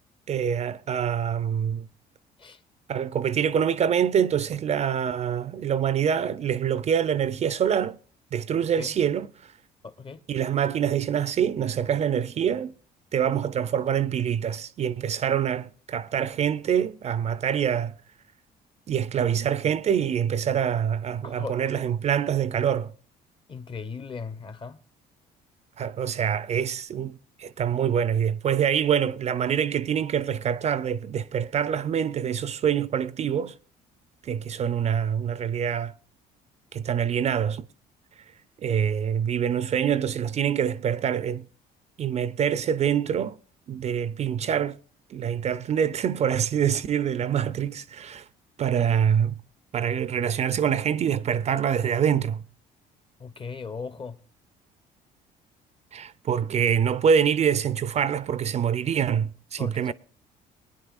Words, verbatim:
eh, a, a competir económicamente, entonces la, la humanidad les bloquea la energía solar, destruye el Sí, cielo ok. y las máquinas dicen, ah, sí, nos sacás la energía, te vamos a transformar en pilitas. Y empezaron a captar gente, a matar y a, y a esclavizar gente y empezar a, a- a Ojo, ponerlas en plantas de calor. increíble, ajá. Ah, O sea, es, un- está muy bueno. Y después de ahí, bueno, la manera en que tienen que rescatar, de, despertar las mentes de esos sueños colectivos, de que son una, una realidad que están alienados, eh, viven un sueño, entonces los tienen que despertar eh, y meterse dentro de pinchar la internet, por así decir, de la Matrix, para, para relacionarse con la gente y despertarla desde adentro. Ok, ojo. Porque no pueden ir y desenchufarlas porque se morirían, Porque, simplemente.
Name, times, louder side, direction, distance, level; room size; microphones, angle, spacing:
voice 1, 0.3-1.9 2.9-8.0 8.3-9.5 10.3-12.8 13.1-18.0 18.9-22.9 25.8-33.6 34.2-35.9 36.7-37.7 38.6-41.5 42.0-43.4 43.7-44.8 45.1-48.3 48.6-49.4 49.7-52.4 55.9-59.9, right 8 dB, 40° right, 0.4 m, -25 dB
voice 2, 9.8-10.2 21.2-21.8 23.5-24.8 48.7-48.9 53.2-54.2 59.6-59.9, left 5 dB, 30° left, 0.8 m, -38 dB
22.5 x 9.7 x 2.4 m
cardioid pair, 110°, 17 cm